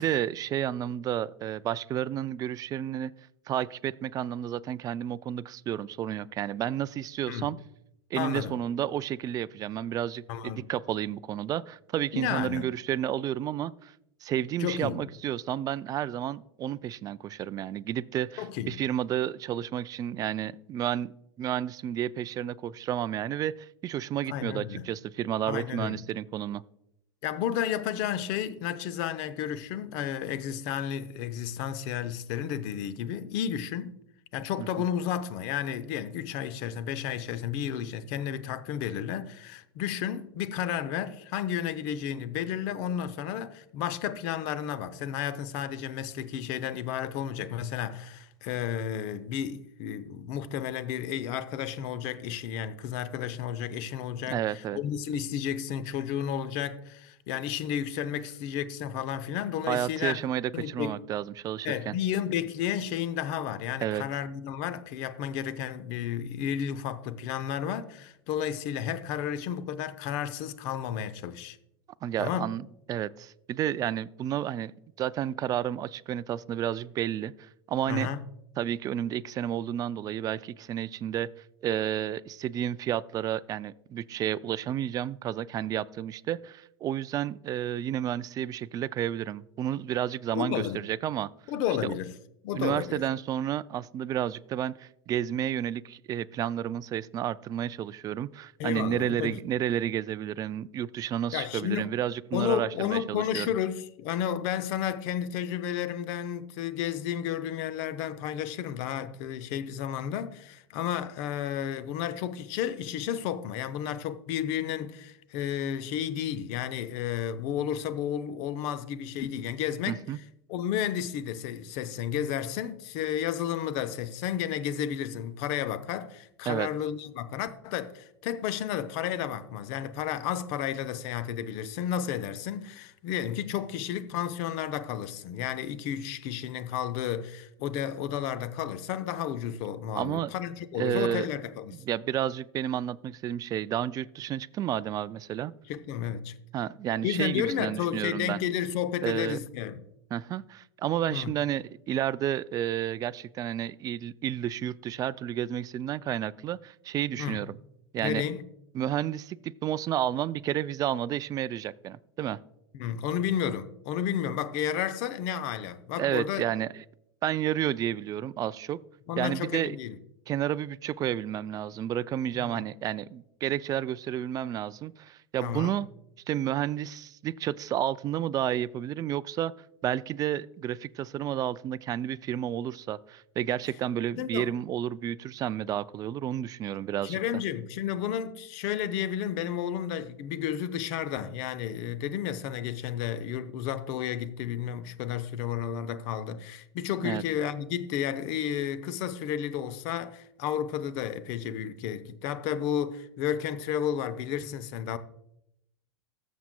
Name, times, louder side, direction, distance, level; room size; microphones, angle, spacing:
voice 1, 0.0-3.1 3.5-7.6 8.1-13.9 14.2-21.1 21.4-26.6 34.6-34.7 54.3-54.8 59.7-61.9 63.8-64.0 72.0-74.7 75.0-78.1 78.6-81.3 81.6-91.3 91.8-92.0 92.5-103.5 119.9-120.2 126.5-126.7 140.0-140.3 140.8-141.3 141.8-145.5 146.5-148.4 149.0-149.4 150.1-157.6 157.9-158.2 158.7-162.4 166.0-166.8 167.2-168.8 169.2-169.8 170.3-175.9 176.3-179.5 179.8-187.2 197.0-197.2, right 11 dB, 30° right, 0.3 m, -31 dB
voice 2, 8.1-8.6 10.3-10.7 12.1-12.7 14.6-15.0 18.4-18.8 24.3-24.9 25.5-26.0 27.2-34.0 34.3-60.2 60.5-61.0 61.6-71.6 72.2-72.5 77.9-78.2 90.3-90.8 91.5-92.1 92.4-93.0 98.6-99.4 101.3-102.0 102.3-120.0 120.5-141.7 145.7-146.4 147.0-149.8 151.1-151.3 157.2-157.4 158.0-158.4 162.7-166.5 169.1-170.0 172.3-172.6 175.4-175.7 184.2-184.5 187.0-205.0, left 10 dB, 50° left, 0.7 m, -32 dB
19.0 x 7.2 x 2.2 m
hypercardioid pair, 90°, 13 cm